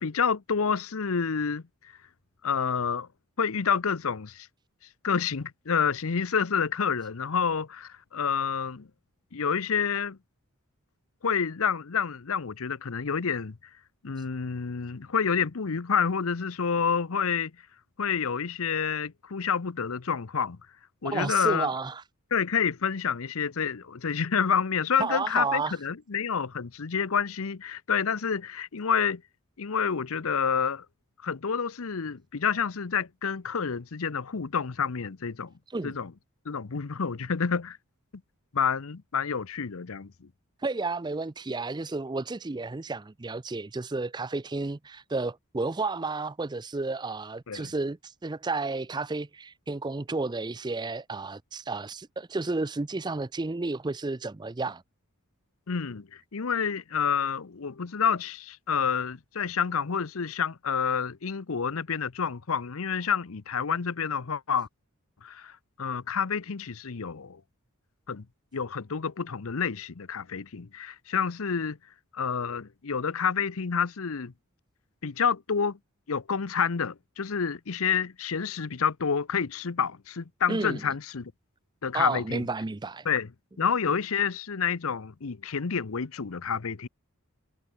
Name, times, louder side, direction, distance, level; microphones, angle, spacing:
voice 1, 0.0-1.6 2.4-3.1 3.4-4.5 5.0-8.9 9.3-10.2 11.2-13.6 14.0-17.5 18.0-20.6 21.0-21.7 22.3-29.2 29.6-30.8 31.2-35.5 35.8-36.1 36.5-37.8 38.5-40.3 47.5-47.7 55.7-64.7 65.2-67.4 68.1-68.3 68.5-71.8 72.1-74.3 75.0-75.8 76.1-81.3 81.8-82.4 83.0-83.3 83.6-86.9, left 6 dB, 70° left, 0.7 m, -28 dB
voice 2, 21.0-22.0 25.0-25.7 35.7-35.9 40.6-54.8 80.5-80.8 81.9-83.1, right 3 dB, 20° right, 0.5 m, -32 dB
head